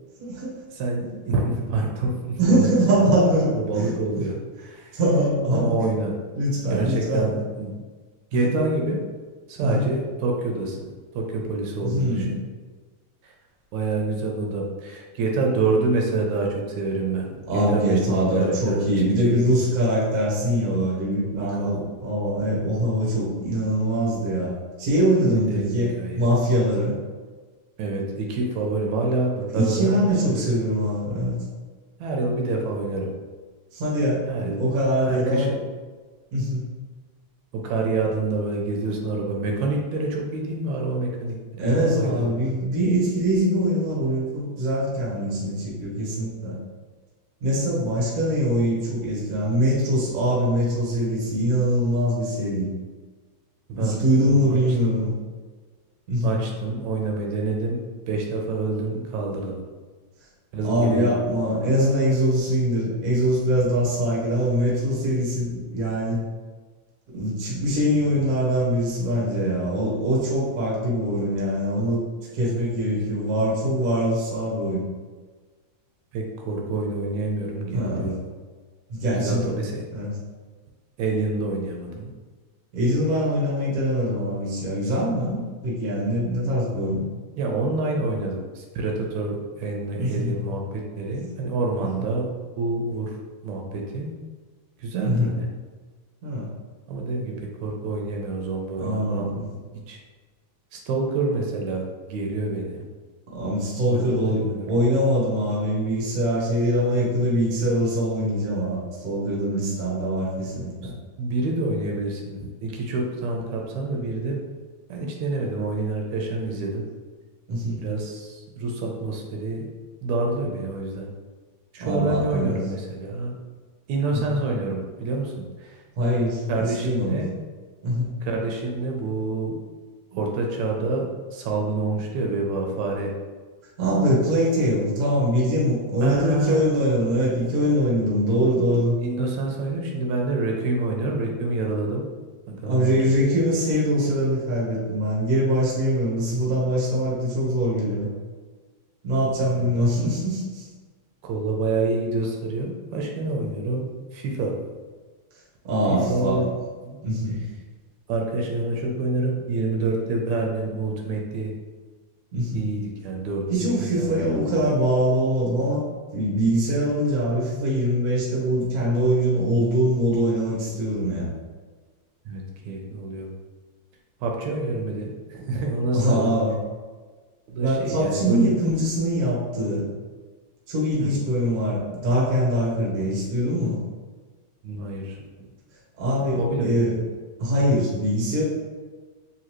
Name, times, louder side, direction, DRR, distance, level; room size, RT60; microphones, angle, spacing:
voice 1, 0.2-0.6 2.4-3.5 3.8-4.2 4.9-5.8 6.4-7.3 8.4-8.5 9.6-9.9 11.8-12.3 17.4-24.5 24.8-27.0 29.5-31.3 33.7-35.5 36.3-36.7 41.6-46.5 47.4-52.7 53.8-55.1 56.1-56.4 60.6-66.2 67.1-72.0 72.3-74.8 77.7-78.1 78.9-79.5 79.9-80.1 82.7-87.0 90.0-90.4 91.8-91.9 95.0-95.4 96.2-96.5 98.8-99.4 103.3-110.9 117.5-117.8 121.8-122.6 124.1-124.2 126.0-127.2 127.8-128.1 133.8-139.0 142.6-148.1 149.0-150.7 155.6-156.4 157.0-157.4 162.3-162.6 163.5-165.8 166.1-171.3 175.9-176.5 177.6-179.9 180.7-183.8 186.0-187.0 187.4-188.4, equal, 65° right, -5 dB, 0.9 m, -23 dB
voice 2, 0.7-2.7 3.0-3.2 3.5-5.0 5.5-6.2 6.7-7.8 8.3-9.0 9.5-12.3 13.2-13.3 13.7-18.0 18.3-19.6 21.3-21.9 25.2-26.3 27.8-30.0 30.3-30.4 32.0-33.1 34.3-34.7 35.0-35.7 37.5-42.5 53.7-54.6 54.9-55.0 56.2-59.6 60.5-61.1 67.9-68.2 76.1-78.2 79.0-79.8 81.0-82.1 87.4-92.3 92.6-93.2 93.4-94.1 94.8-95.5 96.9-99.6 99.9-100.0 100.7-101.8 102.1-102.8 103.9-104.8 110.8-110.9 111.2-114.4 114.9-116.9 117.8-119.7 120.0-121.1 121.7-123.3 123.9-125.8 126.5-127.3 128.2-129.5 130.1-133.1 136.0-136.9 139.0-142.0 142.5-143.1 149.4-149.8 151.2-153.9 154.1-154.5 155.9-156.5 156.8-157.0 158.1-161.5 162.5-164.6 172.3-173.3 174.2-176.3 177.5-178.5 181.0-181.1 184.6-185.5 186.3-187.0, right 3 dB, 80° right, 0 dB, 1.9 m, -27 dB
4.9 x 2.7 x 3.0 m, 1.4 s
omnidirectional pair, 3.3 m